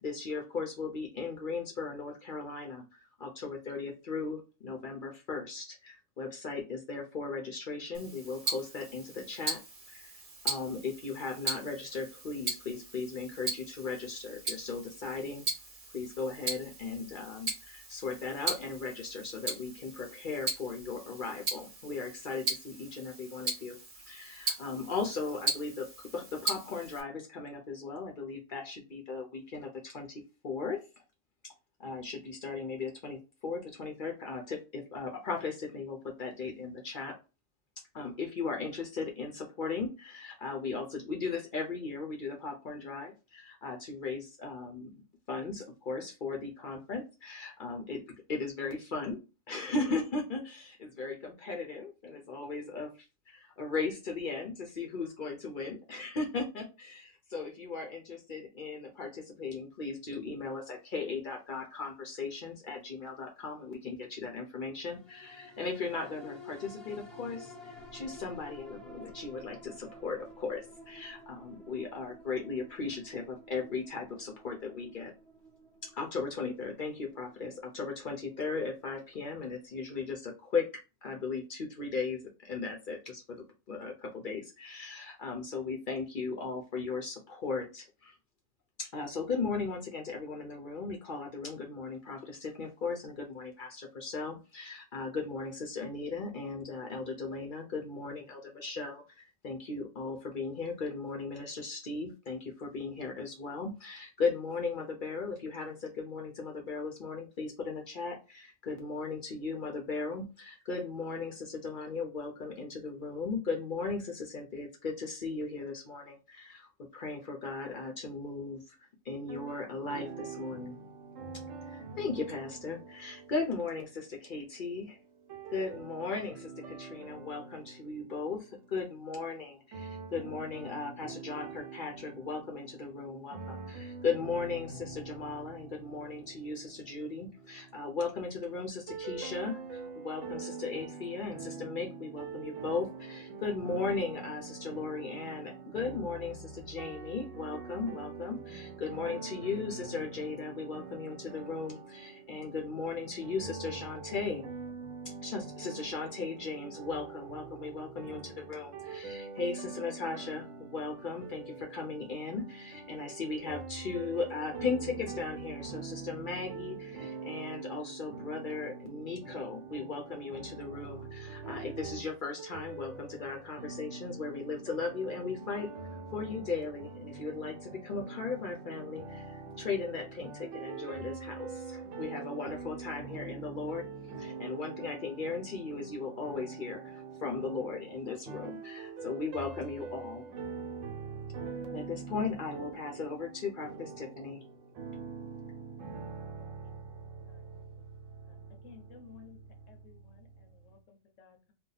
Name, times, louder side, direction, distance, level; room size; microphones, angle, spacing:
voice 1, 0.0-9.6 9.9-10.1 10.4-15.5 15.9-23.8 24.1-30.8 31.8-33.2 33.4-37.1 37.9-44.9 45.3-48.0 48.3-49.2 49.5-52.9 53.3-75.1 75.8-80.7 81.0-88.1 88.8-118.8 119.0-120.1 120.4-120.7 122.0-125.0 125.5-126.5 126.8-129.6 130.1-133.4 134.0-139.5 140.0-154.4 155.2-158.2 158.5-161.4 161.7-166.8 167.2-175.7 176.1-177.5 177.8-179.0 179.6-180.3 180.6-181.4 182.0-183.8 184.4-186.8 187.2-190.2 191.7-194.4, left 4 dB, 50° left, 0.7 m, -37 dB
Tick-tock, 7.9-27.0, right 3 dB, 35° right, 0.7 m, -38 dB
sound 1, 64.9-79.6 80.0-80.1, left 1 dB, ahead, 0.4 m, -52 dB
voice 2, 119.3-123.4 124.0-128.6 129.7-138.0 138.5-200.8, right 4 dB, 80° right, 1.1 m, -44 dB
voice 3, 197.3-197.7 198.2-199.4 199.7-201.5, left 7 dB, 80° left, 1.0 m, -56 dB
2.6 x 2.3 x 3.9 m
omnidirectional pair, 1.3 m